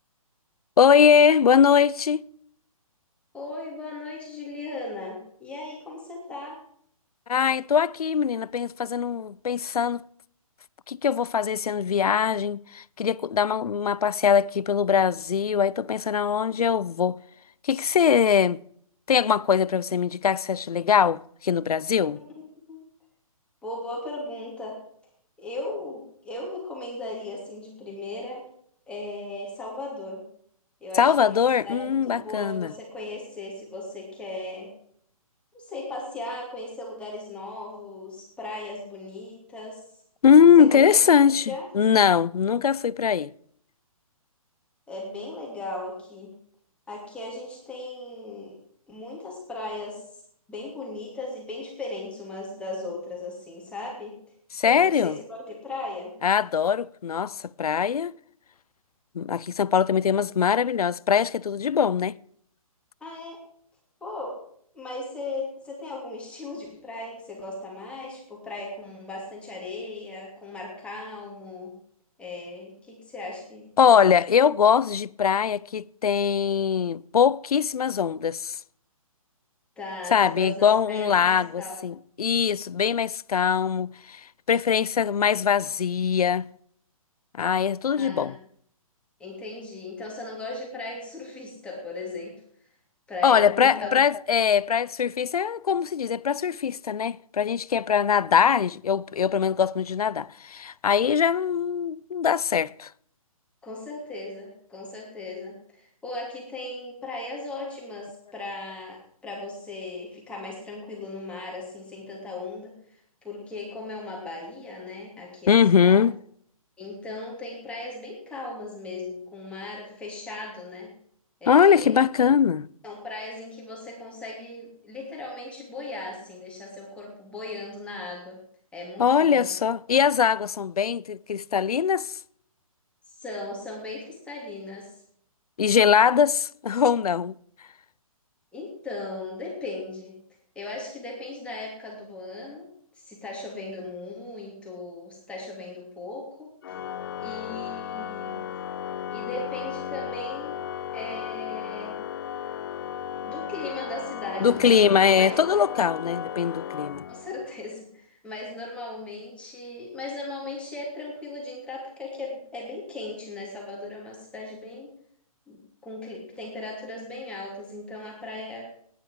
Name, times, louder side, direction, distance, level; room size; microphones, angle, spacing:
voice 1, 0.8-2.2 7.3-10.0 10.9-17.2 17.6-18.6 19.1-22.2 30.9-32.7 40.2-43.3 54.5-55.2 56.2-58.1 59.1-62.2 73.8-78.6 80.1-84.2 84.5-86.5 87.4-88.3 93.2-102.9 115.5-116.2 121.5-122.7 129.0-132.2 135.6-137.3 154.4-157.0, left 7 dB, 85° left, 0.5 m, -21 dB
voice 2, 3.3-6.6 21.9-22.2 22.7-22.8 23.6-24.8 25.4-28.5 28.9-30.2 30.8-34.7 35.5-39.8 40.6-41.0 41.3-41.7 44.9-46.3 46.9-48.6 48.9-50.0 50.5-54.1 54.6-56.1 63.0-63.4 64.0-64.4 64.7-71.7 72.2-73.7 79.8-81.7 88.0-88.4 89.2-92.3 93.1-93.9 103.6-115.6 115.8-116.0 116.8-120.9 121.4-122.0 122.8-128.4 128.7-129.5 133.1-134.9 138.5-140.2 140.5-142.7 142.9-146.8 147.2-148.4 149.1-150.6 150.9-152.0 153.2-154.8 155.1-155.4 157.1-164.9 165.5-168.7, left 2 dB, 5° left, 2.7 m, -37 dB
Organ, 146.6-157.6, left 9 dB, 40° left, 0.5 m, -35 dB
17.0 x 10.0 x 4.8 m
hypercardioid pair, 150°, 19 cm